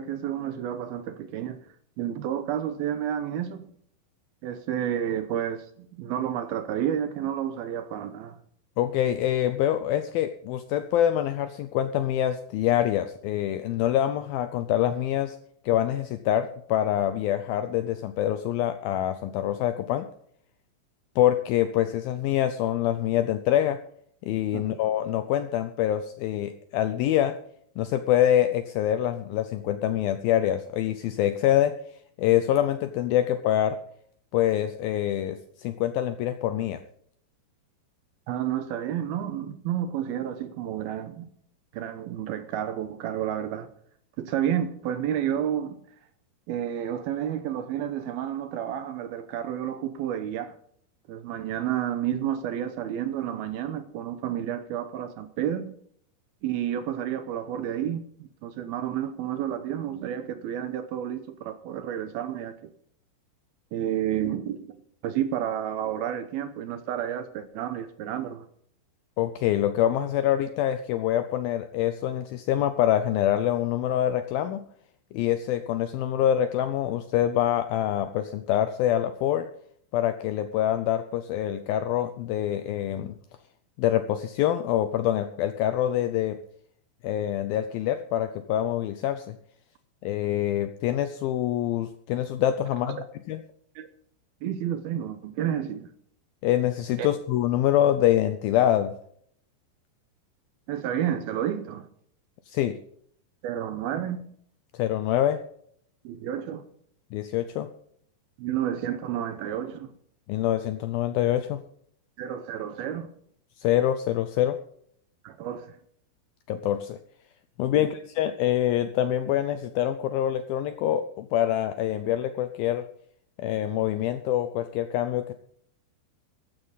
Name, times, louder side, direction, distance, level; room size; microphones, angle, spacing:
voice 1, 0.0-1.6 2.0-3.7 4.4-8.4 24.5-24.6 38.3-41.3 41.7-43.7 44.2-45.8 46.5-50.5 51.1-55.7 56.4-58.0 58.4-62.7 63.7-68.5 93.0-93.1 93.8-93.9 94.4-95.9 97.0-97.1 100.7-101.9 103.4-104.2 106.0-106.6 108.4-109.9 112.2-113.1 115.2-115.8 117.7-117.9, right 10 dB, 75° right, 2.5 m, -30 dB
voice 2, 8.8-15.4 15.7-20.1 21.2-23.8 24.2-27.4 27.8-31.8 32.2-33.8 34.3-36.8 69.2-74.6 75.1-79.5 79.9-83.2 83.8-86.4 87.0-89.4 90.0-93.4 96.4-98.9 102.5-102.8 104.8-105.4 107.1-107.7 110.3-111.6 113.6-114.6 116.5-117.0 117.6-122.8 123.4-125.3, left 11 dB, 80° left, 2.1 m, -25 dB
15.0 x 13.0 x 4.0 m
omnidirectional pair, 5.0 m